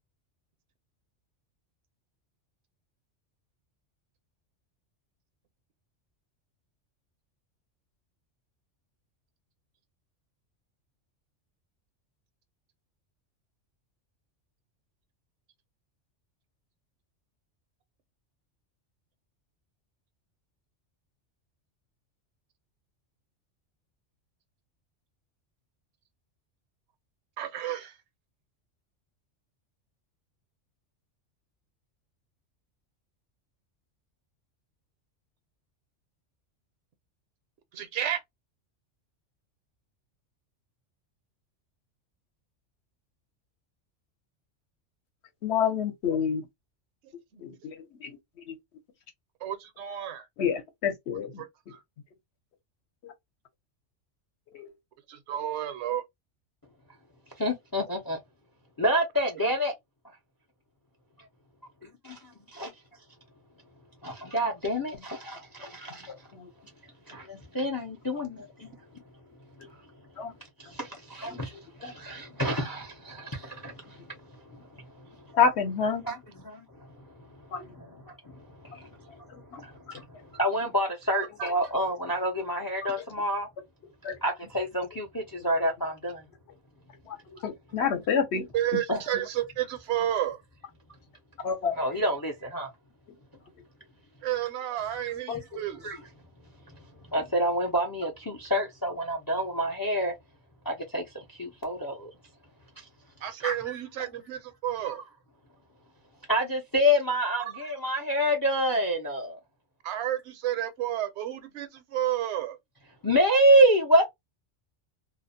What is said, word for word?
What's a cat? Marlon, please. Oh, what you doing? Yeah, that's good. What you doing, Lord? Nothing, damn it. God damn it. I said I ain't doing nothing. Shopping, huh? I went and bought a shirt, so I, uh, when I go get my hair done tomorrow, I can take some cute pictures right after I'm done. Not a selfie. Yeah, you take some pictures for her. Oh, he don't listen, huh? Hell no, I ain't hear you listen. I said I went and bought me a cute shirt, so when I'm done with my hair, I can take some cute photos. I said, who you taking the picture for? I just said my I'm getting my hair done. I heard you say that part, but who the picture for? Me? What?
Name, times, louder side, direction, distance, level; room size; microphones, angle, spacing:
voice 1, 27.4-28.0 37.7-38.2 47.0-47.7 49.4-50.3 51.4-51.8 55.1-56.0 81.4-81.5 88.5-90.4 94.2-95.8 103.2-105.0 107.5-107.6 109.8-112.6, right 12 dB, 65° right, 0.9 m, -31 dB
voice 2, 45.4-46.5 47.4-48.2 48.5-48.6 50.4-51.4 53.0-53.1 54.5-54.7 66.1-66.5 70.2-70.3 71.2-71.9 75.3-76.0 77.5-77.7 79.3-79.6 81.4-81.5 82.8-82.9 84.0-84.2 87.1-88.5 91.4-91.8 95.3-95.6, left 6 dB, 65° left, 1.0 m, -29 dB
voice 3, 57.4-58.2 58.8-59.7 61.8-62.2 62.5-62.7 64.0-66.1 67.1-68.7 70.6-74.0 76.1-76.7 78.1-78.9 79.2-79.3 79.6-83.5 84.2-86.2 88.9-89.0 91.8-92.7 95.8-96.0 97.1-100.1 100.7-102.1 102.8-102.9 103.4-103.8 104.8-104.9 106.3-109.4 113.0-114.1, equal, 30° left, 0.4 m, -27 dB
2.4 x 2.1 x 2.5 m
omnidirectional pair, 1.3 m